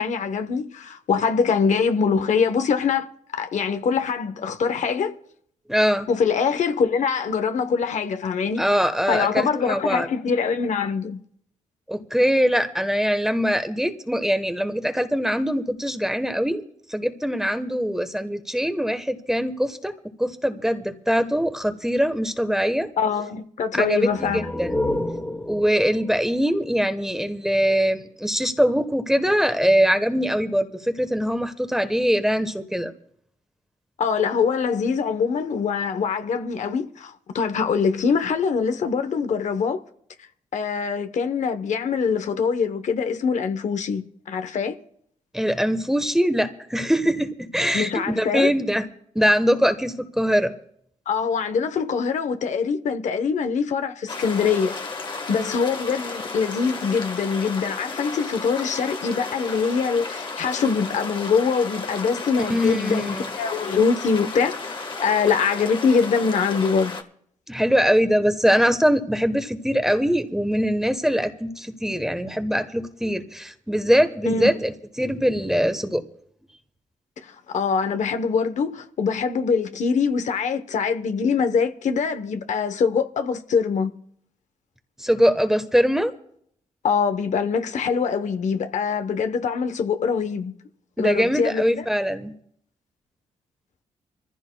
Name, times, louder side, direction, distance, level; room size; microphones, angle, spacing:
voice 1, 0.0-5.1 6.1-8.7 9.1-11.2 23.0-24.4 34.0-39.8 40.5-44.8 47.7-48.5 51.1-54.7 55.1-67.0 74.3-74.5 77.2-83.9 86.8-90.5 91.0-91.8, left 6 dB, 65° left, 0.9 m, -23 dB
voice 2, 5.7-6.1 8.6-10.1 11.9-16.6 16.9-19.9 20.2-22.9 23.7-24.8 25.5-32.9 45.3-48.9 49.1-50.5 62.5-63.3 67.5-76.0 85.0-86.1 91.0-92.3, equal, 5° right, 1.0 m, -22 dB
sound 1, 24.0-27.6, left 1 dB, 15° left, 1.8 m, -31 dB
sound 2, 54.1-67.0, left 3 dB, 40° left, 1.4 m, -33 dB
25.0 x 15.0 x 2.2 m
cardioid pair, 90°, 13 cm